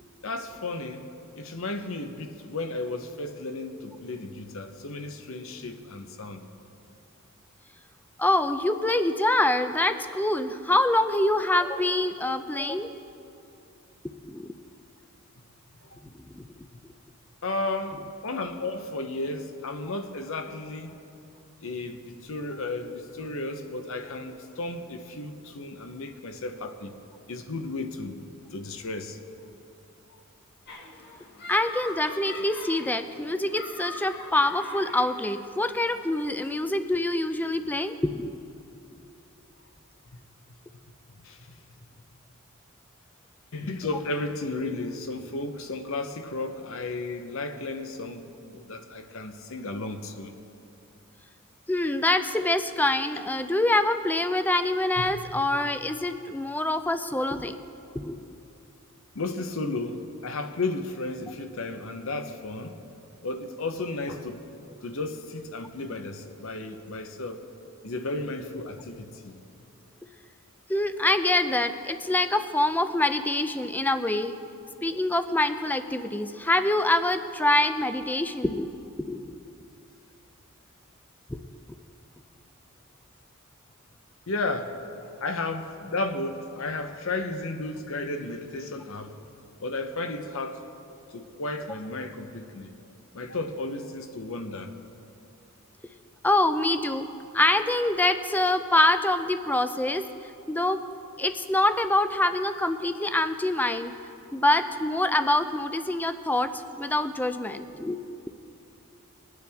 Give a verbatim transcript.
That's funny. It reminds me a bit when I was first learning to play the guitar. So many strange shape and sound. Oh, you play guitar? That's cool. How long you have been uh, playing? Um, on and off for years. I'm not exactly a victori- uh, victorious, but I can stomp a few tunes and make myself happy. It's good way to to distress. I can definitely see that. Music is such a powerful outlet. What kind of mu- music do you usually play? A bit of everything really. Some folk, some classic rock. I like learning some that I can sing along to. Hmm, that's the best kind. Uh, do you ever play with anyone else or is it more of a solo thing? Mostly solo. I have played with friends a few times and that's fun. But it's also nice to to just sit and play by this by myself. It's a very mindful activity. Hmm, I get that. It's like a form of meditation in a way. Speaking of mindful activities, have you ever tried meditation? Yeah, I have dabbled. I have tried using those guided meditation apps, but I find it hard to quiet my mind completely. My thought always seems to wander. Oh, me too. I think that's a part of the process, though it's not about having a completely empty mind, but more about noticing your thoughts without judgment.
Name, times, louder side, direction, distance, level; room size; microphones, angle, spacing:
voice 1, 0.2-1.1 1.4-6.4 15.9-16.0 17.4-21.0 21.6-27.0 27.3-28.1 28.5-29.2 40.1-40.2 41.2-41.6 43.5-50.3 55.0-55.4 59.1-62.7 63.2-64.4 64.8-67.4 67.8-69.4 84.3-84.8 85.2-89.1 89.6-90.6 91.1-92.7 93.1-94.7, left 2 dB, 65° left, 0.8 m, -33 dB
voice 2, 8.2-12.9 14.2-14.5 16.3-16.5 31.5-38.4 51.7-57.5 57.9-58.2 70.7-74.4 74.8-78.7 79.1-79.3 81.3-81.4 91.7-91.8 96.2-97.1 97.3-100.0 100.5-100.8 101.2-103.9 104.3-108.0, left 1 dB, 10° left, 0.4 m, -25 dB
sound 1, 30.7-36.7, left 1 dB, 50° left, 1.2 m, -42 dB
21.5 x 9.6 x 3.5 m
head